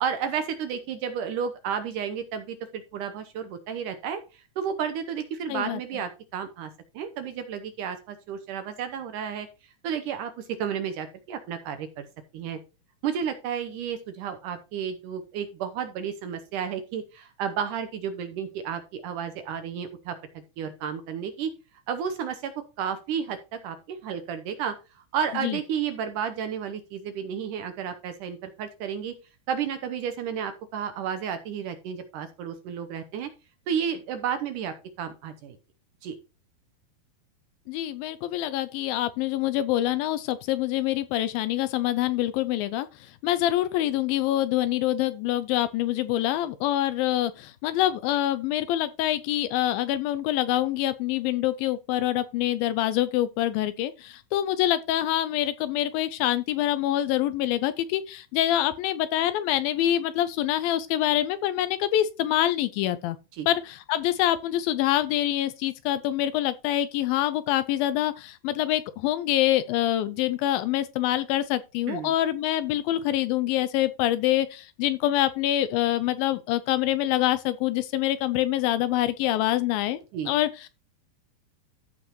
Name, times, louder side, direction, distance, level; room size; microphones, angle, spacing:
voice 1, 0.0-9.5 9.8-12.1 12.3-12.6 13.0-20.2 20.6-21.5 21.9-22.5 22.8-24.8 25.1-29.1 29.5-33.3 33.7-35.6 36.0-36.1 63.4-63.5 71.9-72.1 80.1-80.4, right 8 dB, 70° right, 2.1 m, -32 dB
voice 2, 37.7-63.2 63.5-80.0 80.3-80.7, left 13 dB, 80° left, 2.2 m, -25 dB
14.5 x 5.3 x 3.1 m
omnidirectional pair, 4.4 m